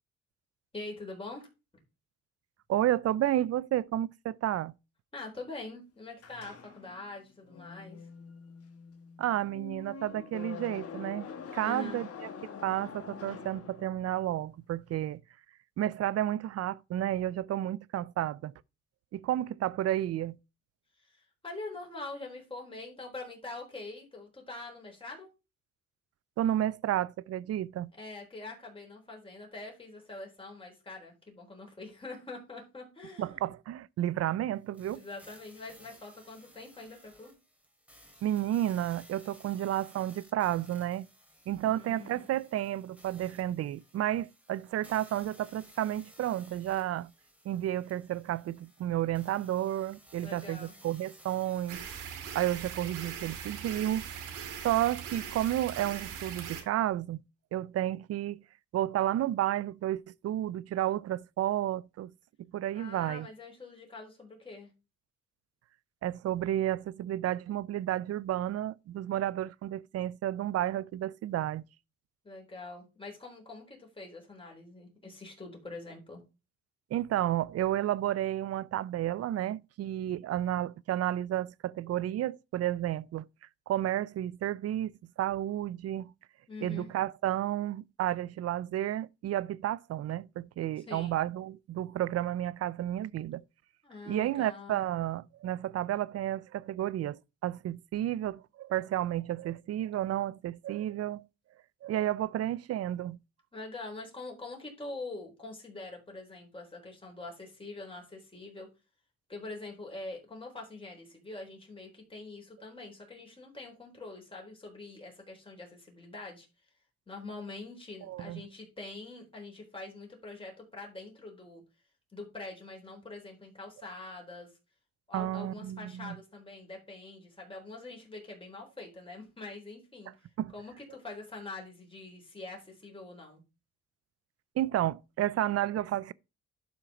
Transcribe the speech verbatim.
E aí, tudo bom? Oi, eu tô bem, e você? Como que você tá? Ah, tô bem. Como é que tá a faculdade e tudo mais? Ah, menina, tá daquele jeito, né? Cada Aham. dia que passa, eu tô torcendo pra terminar logo, porque mestrado é muito rápido, né? E eu já tô muito cansada. E como que tá por aí? Olha, normal, já me formei, então pra mim tá ok. Tu, tu tá no mestrado? Tô no mestrado, você acredita? É, que eu acabei não fazendo, até fiz a seleção, mas, cara, que bom que eu não fui. Nossa, livramento, viu? Exatamente, mas, mas falta quanto tempo ainda pra tu? Menina, eu tô com dilação de prazo, né? Então eu tenho até setembro para defender, mas a dissertação já está praticamente pronta. Já enviei o terceiro capítulo para o meu orientador, ele já fez Legal. as correções, aí eu já corrigi o que ele pediu. Só que como é um estudo de caso, eu tenho que voltar lá no bairro que eu estudo, tirar outras fotos e por aí Ah, vai. mas é um estudo de caso sobre o quê? É sobre acessibilidade e mobilidade urbana dos moradores com deficiência de um bairro aqui da cidade. Legal. Mas como, como que tu fez essa análise, esse estudo, por exemplo? Então, eu elaborei uma tabela, né, que, ana- que analisa as categorias, por exemplo, comércio e serviços, saúde, Uhum. educação, áreas de lazer e habitação, né, porque é um Sim. bairro do programa Minha Casa Minha Vida. Ah, E aí legal. nessa, nessa tabela tem as categorias: acessível, parcialmente acessível, não acessível, e aí eu vou preenchendo. Legal, mas como, como que tu considera, por exemplo, essa questão do acessível, não acessível? Porque, por exemplo, é, como eu faço engenharia civil, a gente meio que tem isso também, só que a gente não tem um controle, sabe, sobre essa questão de acessibilidade. Normalmente, a Sim. gente tem, a gente faz muito projeto para dentro do, do prédio, mas não, por exemplo, em calçadas, al- Ah, algumas fachadas também, depende, sabe? Algumas a gente vê que é bem mal feita, né? Mas, enfim, como que tu faz essa análise de se é acessível ou não? então, essa análise eu faço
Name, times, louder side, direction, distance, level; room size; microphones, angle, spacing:
voice 1, 0.7-1.5 5.1-8.0 11.6-12.0 21.0-25.3 28.0-33.5 34.9-37.3 41.7-42.4 50.2-50.7 62.7-64.7 72.2-76.2 86.5-86.9 90.8-91.2 93.8-94.9 103.5-108.7 109.3-116.5 117.1-121.6 122.1-124.5 125.1-130.1 130.5-133.4, left 2 dB, 20° left, 4.1 m, -44 dB
voice 2, 2.7-4.7 9.2-11.3 11.5-12.3 12.6-15.2 15.8-18.5 19.1-20.4 26.4-27.9 33.2-35.0 38.2-41.1 41.5-47.1 47.4-51.8 52.3-54.1 54.6-57.2 57.5-58.4 58.7-62.1 62.5-63.3 66.0-71.6 76.9-83.3 83.7-86.1 86.6-93.4 94.1-101.2 101.8-103.2 118.0-118.4 125.1-126.2 130.4-130.5 134.6-136.1, right 13 dB, 55° right, 0.5 m, -31 dB
sound 1, 6.2-14.3, left 6 dB, 50° left, 1.5 m, -45 dB
sound 2, 34.7-52.0, equal, 5° right, 2.5 m, -58 dB
sound 3, 51.7-56.6, right 8 dB, 90° right, 2.2 m, -41 dB
12.0 x 4.5 x 3.8 m
cardioid pair, 90°, 30 cm